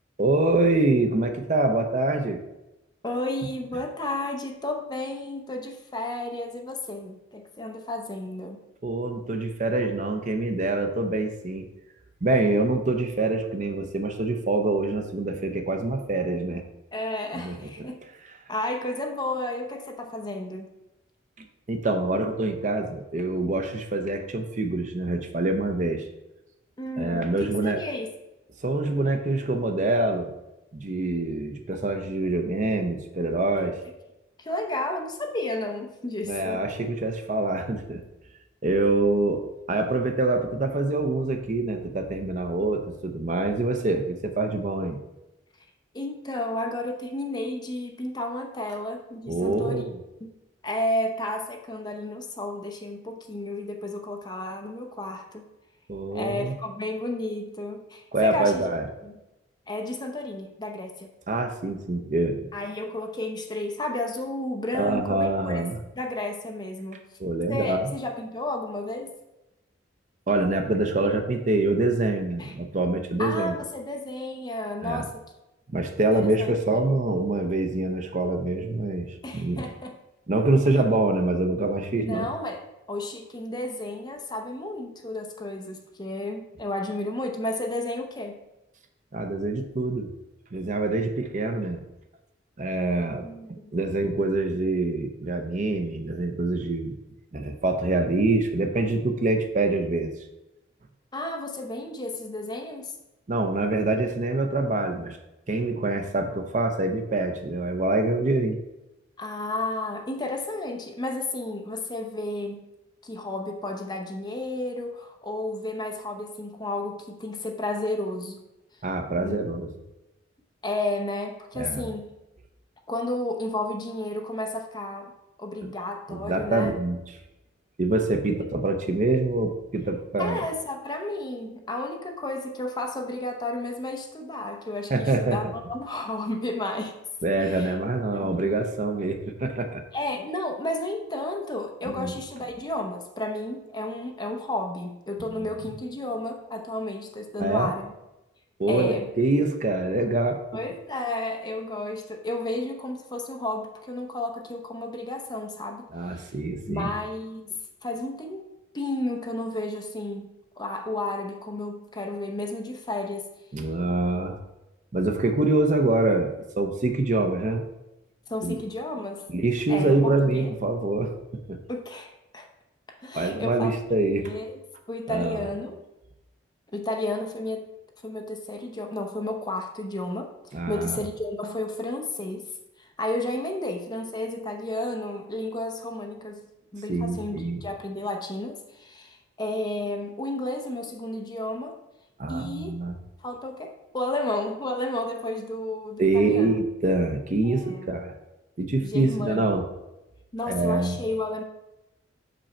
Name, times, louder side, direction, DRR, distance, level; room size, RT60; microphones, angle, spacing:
voice 1, 0.2-2.4 8.8-11.7 12.2-16.6 17.3-17.6 21.7-26.0 27.0-27.8 28.6-30.3 30.7-33.8 36.2-38.0 38.6-45.0 49.3-50.0 55.9-56.5 58.1-58.9 61.3-62.5 64.7-65.8 67.2-67.9 70.3-73.6 74.8-75.0 75.7-79.6 80.3-82.3 89.1-90.1 90.5-91.8 92.6-93.3 93.7-96.9 97.3-100.1 103.3-105.2 105.5-108.6 118.8-119.7 121.6-121.9 126.1-127.0 127.8-130.4 134.9-135.4 137.2-139.8 141.9-142.1 145.4-145.7 147.4-147.7 148.6-150.4 155.9-156.9 163.5-164.4 164.9-167.7 168.4-168.6 169.3-171.1 171.5-171.6 173.1-174.3 175.1-175.5 180.5-181.0 186.9-187.6 192.2-192.9 196.0-198.1 198.6-199.7 200.5-201.0, right 2 dB, 40° right, 6 dB, 0.6 m, -25 dB
voice 2, 3.0-8.6 16.9-18.0 18.5-20.7 26.8-28.1 33.5-33.7 34.4-36.6 45.9-49.8 50.2-50.3 50.6-55.4 56.1-58.6 59.0-59.1 59.7-61.1 62.5-65.6 66.0-67.0 67.5-69.1 72.4-72.6 73.2-75.2 76.1-76.5 76.8-77.2 79.2-79.9 82.0-82.6 82.9-88.4 93.2-93.7 101.1-103.0 109.2-112.7 113.0-118.5 119.2-119.4 120.6-122.1 122.9-125.1 125.4-126.8 130.2-137.0 137.4-137.7 138.1-138.5 139.9-147.9 148.7-149.1 150.5-156.3 156.7-158.4 158.7-160.3 160.6-163.3 168.3-169.3 169.7-170.5 171.7-172.5 172.9-173.7 174.2-174.6 174.9-175.8 176.7-177.7 178.0-182.5 182.8-191.7 192.3-192.8 193.2-196.5 197.4-197.9 198.8-199.5 200.3-201.4, left 1 dB, 20° left, 3 dB, 0.7 m, -32 dB
6.1 x 5.1 x 4.3 m, 0.95 s
head